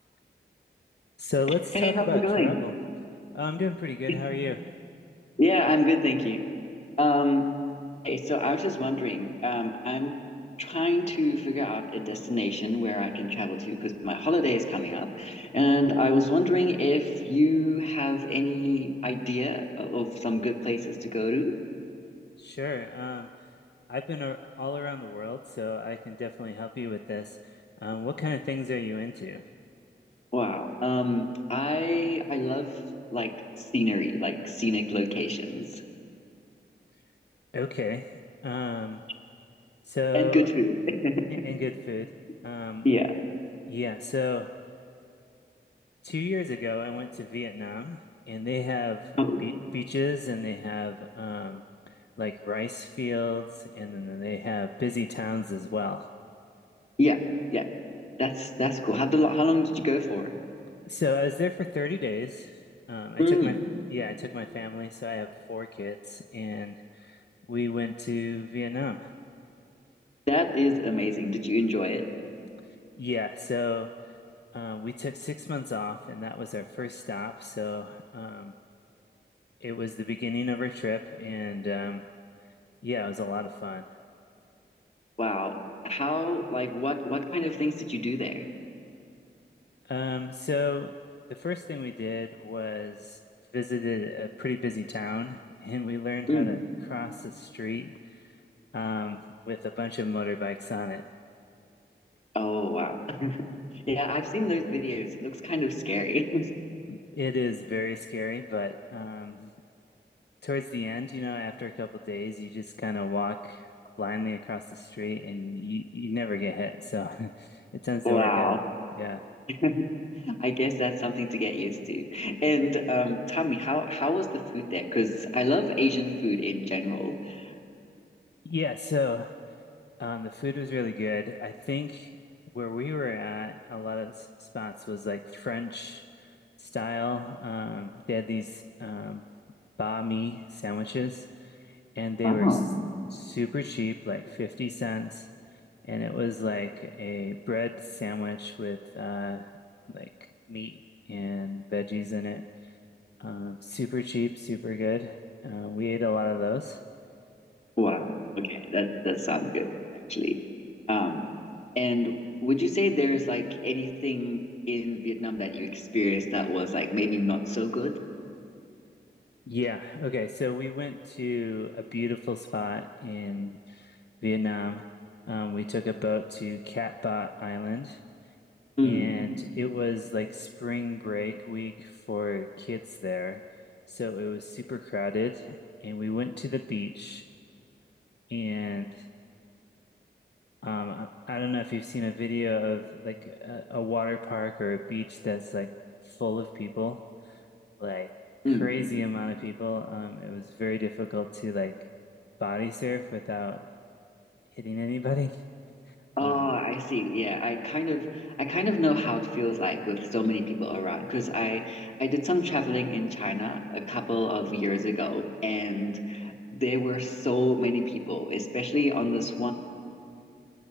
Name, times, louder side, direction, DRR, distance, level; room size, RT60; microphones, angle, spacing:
voice 1, 1.2-2.7 3.3-4.6 22.4-23.3 23.9-29.4 37.5-38.2 38.4-39.0 39.9-40.5 41.3-42.1 42.4-42.9 43.7-44.5 46.0-48.0 48.3-56.1 60.8-63.5 63.9-67.2 67.5-69.1 73.0-73.9 74.5-78.5 79.6-82.0 82.8-83.8 89.9-90.9 91.3-93.2 93.5-96.6 96.9-98.3 98.7-101.0 106.9-109.5 110.4-113.7 114.0-118.6 119.0-119.2 128.4-129.3 130.0-132.2 132.5-136.3 136.6-139.2 139.8-142.6 143.1-145.3 145.9-149.5 149.9-150.1 150.5-150.8 151.1-152.8 153.2-155.2 155.4-156.8 169.5-174.8 175.3-178.0 178.8-183.4 183.9-187.2 188.3-189.0 190.6-195.7 196.0-197.4 197.8-198.1 198.5-201.7 202.4-203.7 204.5-205.4 206.2-206.5, left 4 dB, 65° left, 7 dB, 0.8 m, -32 dB
voice 2, 1.7-2.5 5.4-6.4 7.0-7.5 8.0-10.1 10.6-21.5 30.3-32.8 33.1-33.3 33.6-35.8 40.1-41.2 42.8-43.1 49.2-49.4 57.0-57.2 57.5-57.6 58.2-60.3 63.2-63.6 70.3-72.0 85.2-85.5 85.8-88.5 96.3-96.5 102.3-103.4 103.7-106.4 118.0-118.6 119.6-119.8 120.1-127.6 142.2-142.6 157.8-158.1 158.4-159.7 160.1-160.3 160.9-161.3 161.7-162.1 162.4-164.4 164.7-167.9 178.8-179.1 198.4-198.7 206.2-219.5, left 1 dB, 35° left, 3 dB, 2.6 m, -27 dB
25.0 x 23.0 x 9.3 m, 2.5 s
wide cardioid pair, 45°, 19 cm